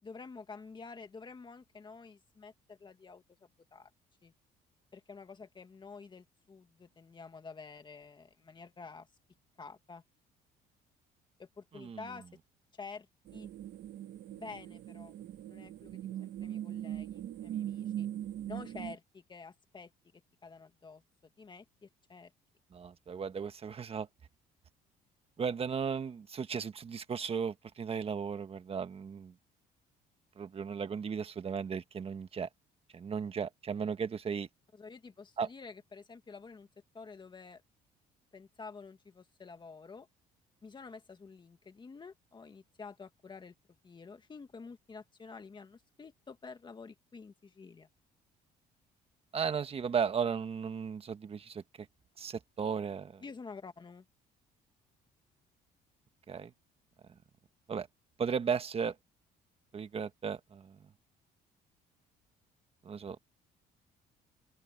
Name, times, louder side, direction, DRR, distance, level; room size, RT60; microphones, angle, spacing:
voice 1, 0.0-3.9 4.2-4.3 4.9-9.1 9.6-10.0 11.4-12.3 12.7-13.1 13.3-13.5 14.3-15.1 15.5-18.1 18.5-21.0 21.4-22.3 34.7-36.7 36.9-37.6 38.3-40.1 40.6-43.5 43.8-47.9 53.2-54.1, left 4 dB, 25° left, 2.0 m, -49 dB
sound 1, 13.3-19.0, right 11 dB, 65° right, 1.7 m, -40 dB
voice 2, 22.7-24.1 25.4-29.3 30.4-32.5 32.9-34.5 35.4-35.5 49.3-51.9 52.2-53.2 56.3-56.5 57.7-57.9 58.2-59.0 59.7-60.8 62.8-63.2, right 6 dB, 35° right, 1.5 m, -35 dB
open air
cardioid pair, 110°, 17 cm